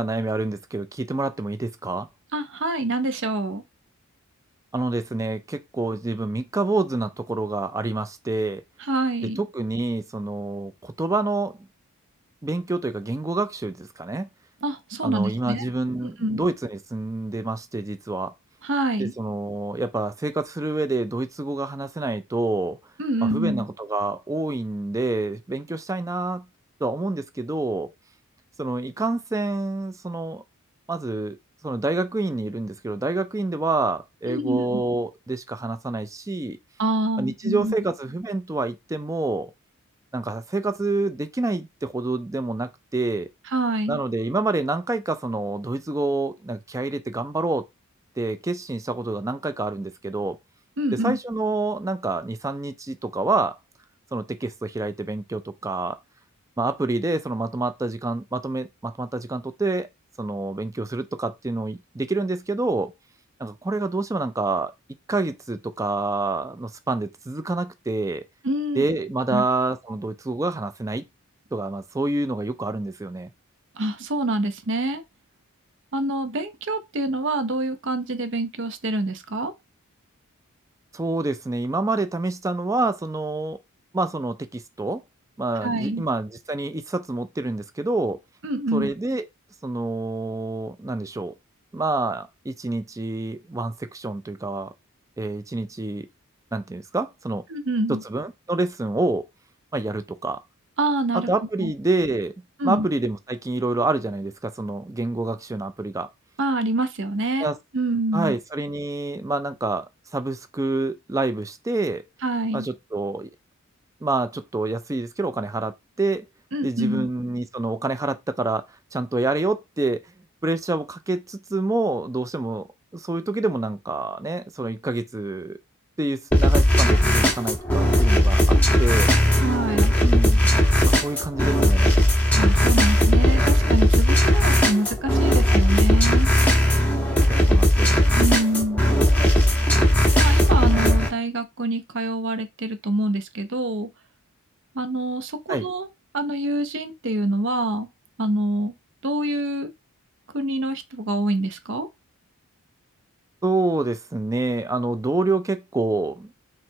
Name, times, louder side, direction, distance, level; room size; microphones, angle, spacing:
voice 1, 0.0-2.1 4.7-8.6 9.4-11.5 12.4-14.3 15.0-18.3 19.0-22.8 23.2-26.5 26.8-27.9 28.6-30.4 30.9-31.4 31.6-36.6 37.2-39.5 40.1-43.3 43.9-47.6 48.2-50.4 50.9-53.6 54.1-56.0 56.6-59.9 60.2-62.9 63.4-64.7 65.1-68.2 68.7-71.0 71.5-73.3 80.9-83.6 83.9-85.0 85.4-88.2 88.7-89.2 89.6-91.3 91.7-94.7 95.2-96.1 96.5-97.4 97.9-99.3 99.7-100.4 101.1-102.3 102.6-106.1 107.4-107.6 108.1-112.0 112.5-113.3 114.0-116.3 116.6-118.6 118.9-120.0 120.4-122.7 122.9-125.6 126.0-129.1 130.0-130.5 130.8-132.0 137.3-138.0 145.5-145.6 153.4-156.4, right 2 dB, 15° right, 0.4 m, -27 dB
voice 2, 2.3-3.6 8.9-9.4 14.6-15.6 16.0-16.4 18.6-19.1 23.0-23.7 34.3-34.8 36.8-37.7 43.5-44.0 50.8-51.2 68.4-68.9 69.3-69.4 73.8-75.0 75.9-79.5 85.6-86.0 88.4-88.9 97.5-98.0 100.8-101.3 101.6-101.7 102.6-102.9 106.4-108.3 112.2-112.7 116.5-117.1 129.4-129.9 132.4-136.3 138.2-138.8 140.2-143.9 144.7-145.9 146.1-147.9 148.2-148.7 149.0-149.7 150.3-151.9, right 1 dB, 55° right, 0.6 m, -26 dB
sound 1, 126.3-141.1, equal, 5° left, 0.8 m, -18 dB
3.2 x 3.2 x 4.4 m
head